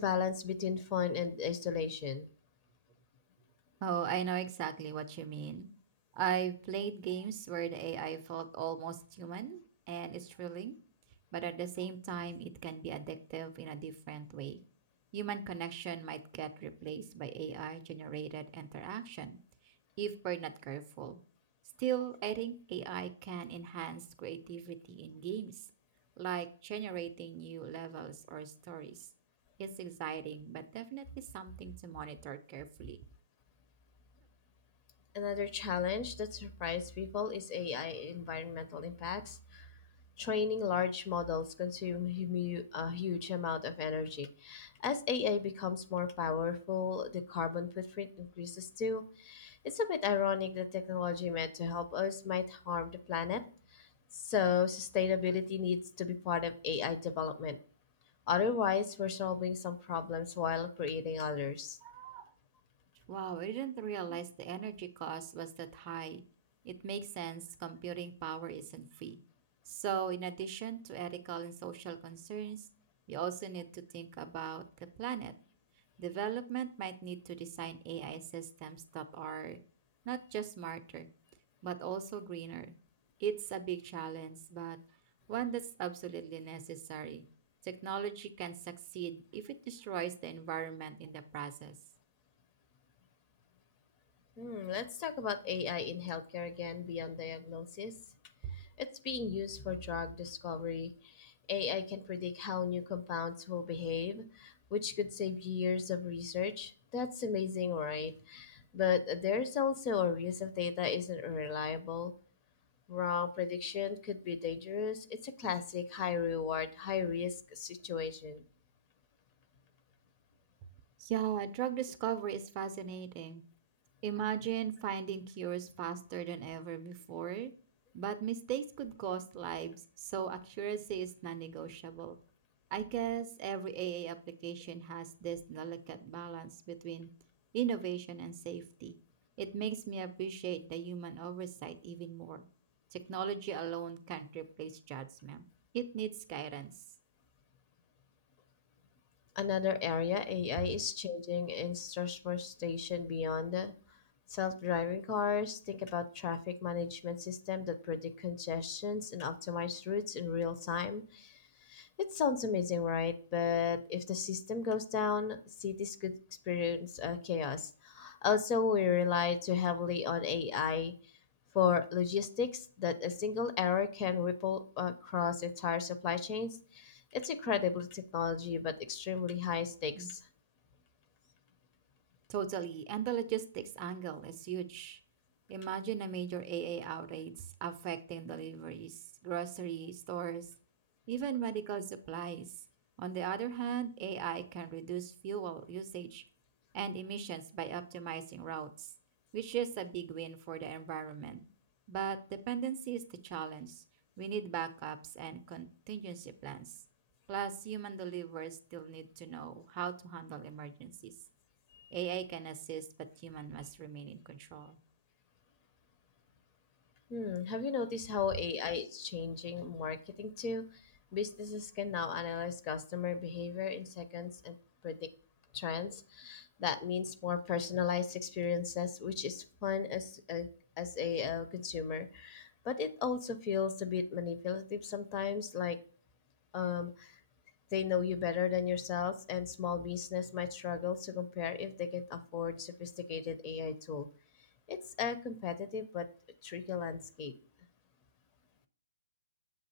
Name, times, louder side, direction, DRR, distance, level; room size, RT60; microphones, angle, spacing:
voice 1, 0.0-2.3 35.1-39.7 40.2-53.4 53.7-53.9 54.1-57.6 58.3-61.8 64.1-64.2 94.4-97.9 98.5-112.1 112.9-118.4 149.4-153.7 154.3-166.1 166.5-170.9 171.5-180.2 211.7-211.9 217.1-220.8 221.1-224.5 224.8-225.1 225.5-230.5 230.8-235.8 236.5-237.2 237.7-244.1 244.7-246.0 246.4-247.3, left 7 dB, 30° left, 9 dB, 0.5 m, -34 dB
voice 2, 3.8-5.7 6.1-9.6 9.9-10.7 11.3-14.6 15.1-19.4 20.0-21.2 21.8-25.5 26.2-29.0 29.6-31.0 31.3-33.0 61.8-62.3 63.1-66.2 66.6-69.2 69.7-72.6 73.1-74.6 75.0-75.3 76.0-79.6 80.1-81.1 81.6-82.8 83.2-84.8 85.3-87.2 87.6-91.8 98.4-98.6 121.0-123.4 124.0-127.5 127.9-132.2 132.7-134.2 134.4-137.1 137.5-139.0 139.4-142.4 142.9-145.4 145.7-146.7 180.0-180.1 182.3-185.0 185.5-190.5 191.1-192.5 193.0-196.2 196.7-198.9 199.3-201.4 201.9-203.8 204.2-206.7 207.3-211.1 211.9-212.9 213.2-214.8, right 9 dB, 35° right, 10 dB, 0.4 m, -39 dB
7.2 x 2.5 x 2.8 m, 0.42 s
figure-of-eight pair, 130°, 0 cm